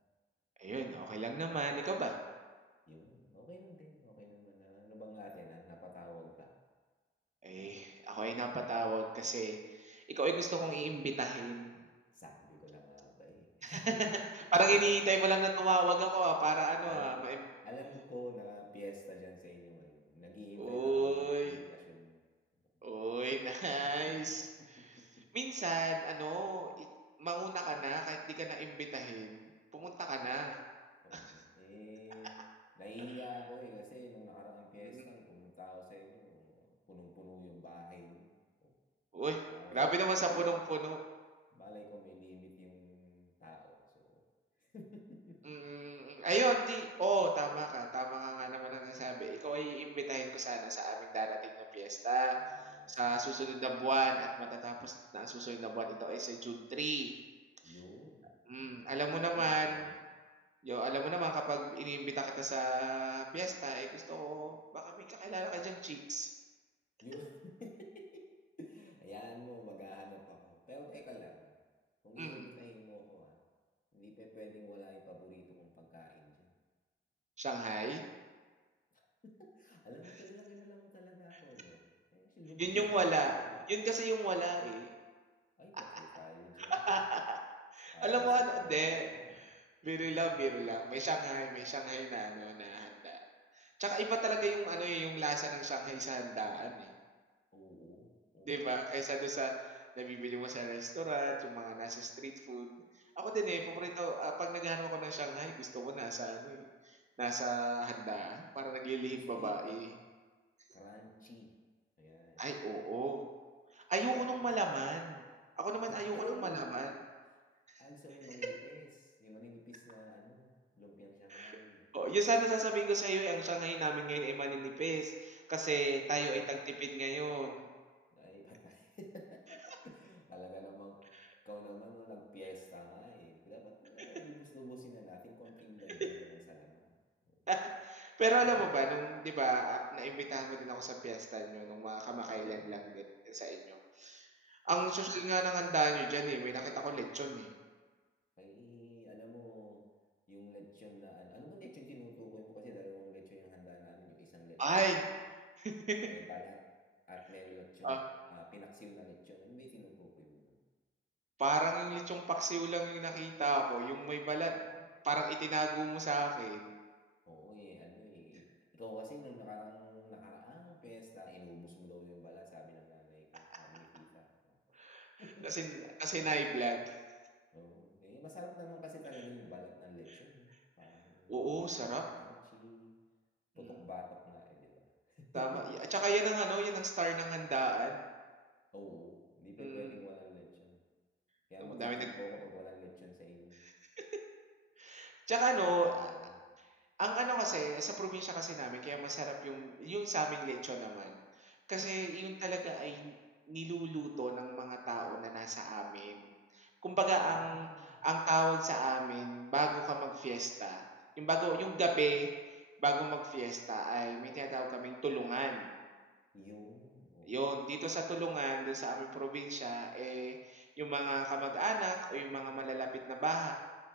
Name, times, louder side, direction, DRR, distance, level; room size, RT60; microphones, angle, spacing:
voice 1, 0.6-2.1 7.4-11.7 13.6-13.9 14.5-17.4 20.6-21.6 22.8-24.4 24.7-25.0 25.3-26.9 27.2-29.5 29.7-30.6 31.1-31.3 34.9-35.0 39.1-39.4 39.7-41.0 45.5-52.4 52.9-57.1 57.6-57.8 58.5-59.8 60.6-66.3 72.2-72.4 77.4-78.0 81.3-81.4 82.6-84.9 85.9-86.0 86.7-87.4 87.7-89.1 89.5-93.2 93.5-96.9 98.5-102.7 103.2-109.9 112.4-113.3 113.8-115.2 115.6-116.2 116.4-116.9 121.3-121.6 121.9-127.6 135.9-136.0 137.5-147.5 154.6-155.0 155.6-156.0 157.8-158.0 161.4-164.5 165.0-166.7 174.7-175.1 175.4-177.0 181.3-182.1 185.3-188.0 189.6-189.9 191.6-192.1 194.8-196.1 197.0-203.1 203.5-206.3 206.5-210.9 211.2-212.3 212.8-215.7 217.2-223.5, right 2 dB, 35° right, 3 dB, 0.4 m, -35 dB
voice 2, 2.9-6.5 12.1-14.0 14.7-14.8 15.1-15.2 16.8-17.2 17.6-22.2 23.0-23.2 24.2-25.0 30.2-30.3 31.0-32.3 32.8-38.3 38.6-38.7 39.5-40.4 41.5-44.2 44.6-45.4 45.8-46.1 52.4-53.3 57.6-58.3 58.6-59.9 67.0-68.3 68.6-71.5 72.0-73.4 73.9-76.5 78.9-81.8 82.1-83.6 85.6-86.9 87.9-89.4 97.5-98.8 103.5-103.8 109.1-110.0 110.7-111.5 112.0-112.4 114.0-114.9 115.8-116.9 117.3-117.4 117.8-121.8 126.0-126.6 128.1-131.0 131.4-136.9 142.3-142.8 144.7-144.8 148.4-149.8 150.3-155.1 156.1-156.6 157.1-158.0 158.3-160.6 164.4-164.9 167.3-168.4 168.7-174.6 175.2-175.8 177.5-182.9 183.6-184.8 185.1-185.6 188.7-190.8 191.5-193.6 195.7-196.5 201.8-202.0 207.2-208.0 211.6-211.8 216.3-217.5 217.9-218.0, left 1 dB, 45° left, 0 dB, 0.7 m, -51 dB
5.5 x 4.0 x 2.2 m, 1.4 s
cardioid pair, 45°, 20 cm